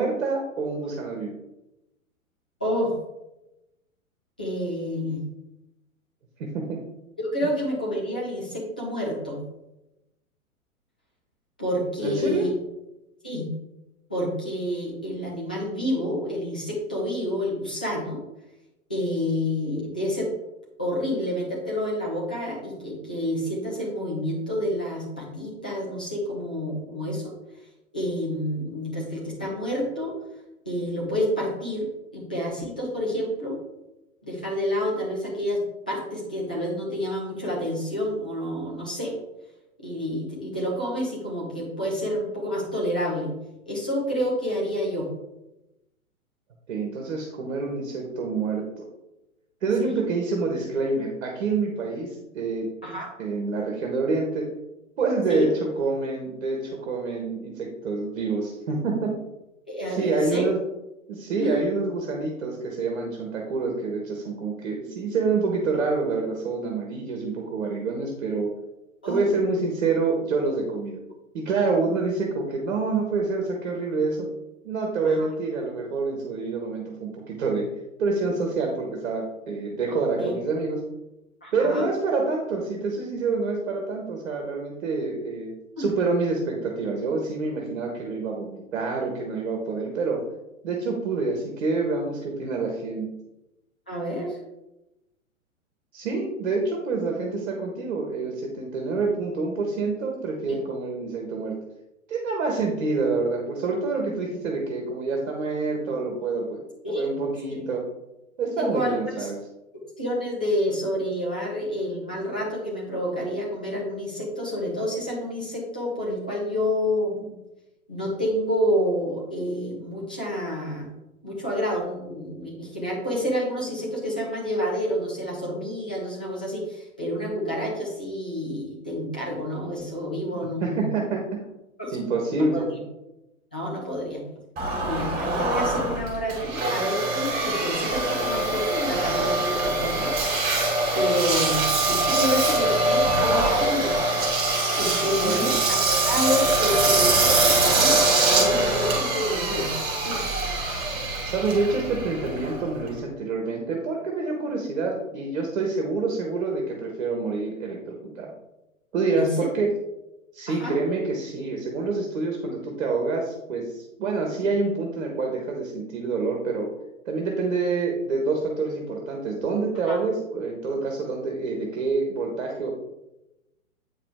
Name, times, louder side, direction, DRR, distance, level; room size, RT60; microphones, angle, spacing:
voice 1, 0.0-1.3 6.4-6.8 12.0-12.5 46.7-48.8 49.6-52.7 53.2-54.5 55.0-55.5 55.8-59.1 59.9-60.6 61.1-68.5 69.1-71.0 71.3-74.3 74.6-77.7 78.0-80.8 81.5-85.5 85.8-90.2 90.6-93.1 95.9-101.6 102.1-106.6 106.9-107.8 108.4-109.4 130.3-131.2 131.9-132.6 145.2-145.5 151.2-158.3 158.9-159.7 160.3-166.7 167.0-172.7, right 3 dB, 50° right, 1 dB, 1.4 m, -27 dB
voice 2, 2.6-2.9 4.4-5.2 7.2-9.4 11.6-12.5 13.2-13.5 14.1-18.2 18.9-20.3 20.8-27.4 27.9-30.2 30.7-31.9 32.1-33.6 34.2-35.6 35.9-39.2 39.8-43.3 43.7-45.1 49.8-50.0 52.8-53.1 55.3-55.5 59.7-60.5 61.4-61.6 69.0-69.3 75.0-75.2 80.2-80.3 81.4-81.9 85.8-85.9 93.9-94.4 106.8-107.1 107.5-107.6 108.6-109.3 110.0-117.4 117.9-120.9 121.2-130.9 131.8-132.0 132.4-132.8 133.5-134.2 134.8-140.1 140.9-144.0 144.8-148.0 148.3-150.2 159.1-159.3 160.5-160.8 169.9-170.0, equal, 5° left, -5 dB, 0.3 m, -28 dB
Engine, 134.6-153.0, right 2 dB, 20° right, 2.5 m, -23 dB
8.5 x 5.0 x 3.6 m, 0.94 s
figure-of-eight pair, 115°, 43 cm